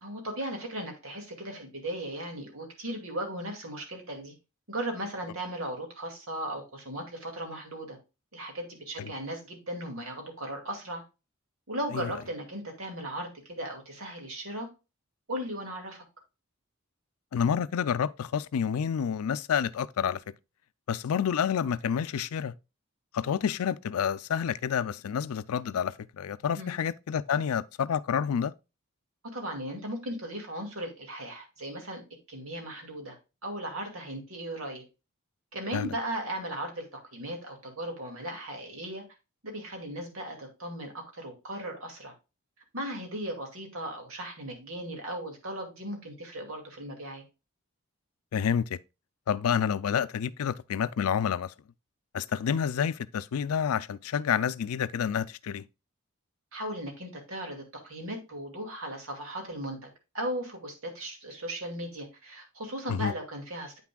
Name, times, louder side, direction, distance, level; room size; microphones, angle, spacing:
voice 1, 0.0-4.3 4.7-8.0 8.3-11.0 11.7-14.7 15.3-16.0 26.5-26.8 29.3-32.0 32.3-33.2 33.4-34.8 35.5-39.0 39.4-42.1 42.7-47.2 56.5-63.8, right 1 dB, 75° right, 2.2 m, -37 dB
voice 2, 17.3-20.2 20.9-22.5 23.1-28.5 35.7-35.9 48.3-48.8 49.3-51.5 52.1-55.7 62.9-63.1, left 7 dB, 90° left, 0.4 m, -29 dB
8.9 x 5.9 x 2.3 m
head